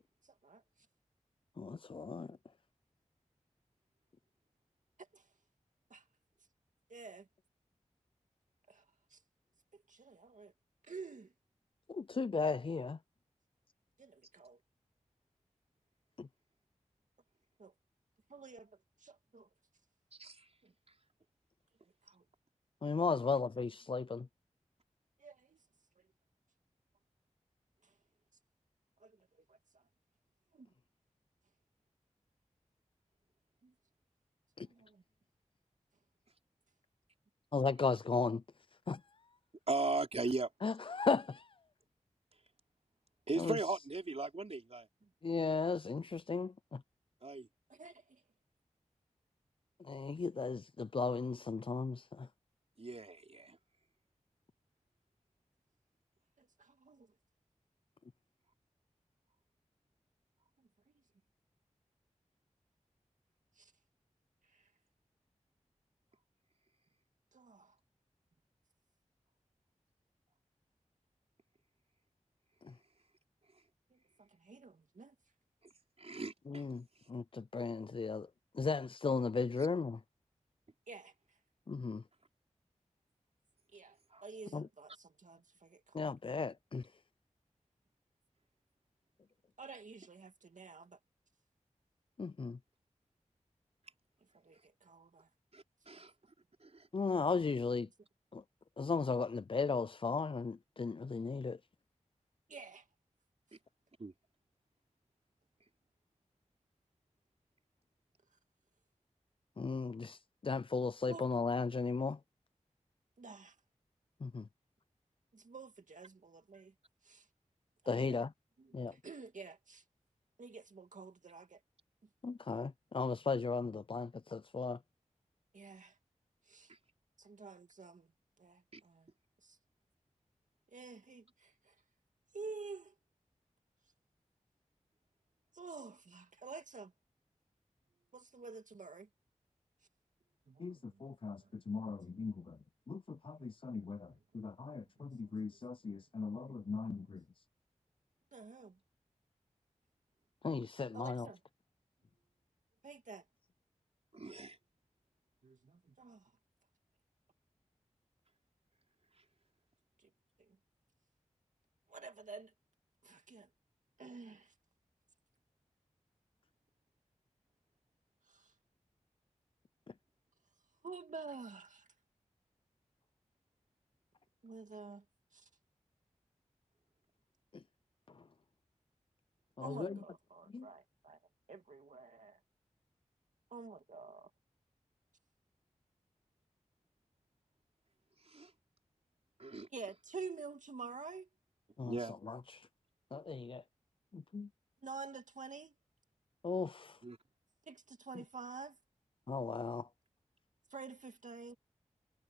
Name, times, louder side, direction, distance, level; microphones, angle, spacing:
voice 1, 0.2-0.6 5.1-5.3 5.9-6.0 6.9-7.3 8.7-8.9 9.1-9.2 9.7-10.5 10.8-11.3 14.0-14.6 17.6-17.7 18.3-19.5 20.6-20.7 22.0-22.2 25.2-25.6 26.0-26.1 27.8-27.9 29.0-29.2 29.5-29.8 30.5-30.7 33.6-33.7 34.7-35.0 47.7-48.2 56.4-57.1 60.6-60.7 63.6-63.7 64.5-64.7 67.3-67.8 73.9-75.1 80.9-81.1 83.7-86.1 89.6-91.0 94.3-95.3 102.5-102.9 111.1-111.3 113.2-113.6 115.3-116.7 117.0-117.3 117.8-118.3 118.6-119.8 120.4-121.6 125.5-126.0 126.5-126.7 127.2-128.1 128.4-129.1 129.4-129.6 130.7-131.7 132.3-132.9 135.5-136.9 138.1-139.1 140.5-141.1 141.4-141.5 142.1-142.2 143.4-143.5 144.0-144.1 144.7-144.8 145.5-145.6 146.4-146.9 148.3-148.8 150.9-151.4 152.8-153.2 155.4-156.3 160.0-160.1 161.9-162.5 163.0-163.5 164.0-164.5 168.3-168.5 170.8-171.9 174.4-175.0 175.3-175.5 179.6-181.2 181.5-182.4 183.5-184.3 189.7-191.3 194.8-195.7 197.7-198.8 200.7-201.5, right 4 dB, 85° right, 2.2 m, -50 dB
voice 2, 1.6-2.4 11.9-13.0 16.2-16.3 22.8-24.3 34.6-34.7 37.5-38.4 38.9-39.0 40.6-41.5 43.4-43.6 45.2-46.8 49.8-52.3 72.6-72.7 76.5-78.3 78.5-80.0 81.7-82.0 84.5-84.7 85.9-86.8 92.2-92.6 96.9-97.9 98.3-98.4 98.8-101.6 109.6-112.2 114.2-114.5 117.9-118.3 118.7-118.9 122.2-124.8 140.6-142.6 142.9-147.2 150.4-151.3 177.5-177.6 179.6-180.0 180.5-180.7 191.8-192.0 192.3-192.7 193.1-193.6 194.1-194.5 196.4-197.0 199.3-199.9, left 4 dB, 45° left, 0.4 m, -36 dB
voice 3, 20.1-20.5 39.7-40.5 43.3-44.9 47.2-47.5 52.8-53.6 76.0-76.6 84.1-84.2 95.5-96.1 96.6-96.9 103.5-103.6 104.0-104.1 128.7-128.8 154.1-154.6 188.2-188.5 189.4-189.7 191.9-192.2 197.0-197.2, right 3 dB, 55° right, 4.9 m, -38 dB
wide cardioid pair, 65°, 13 cm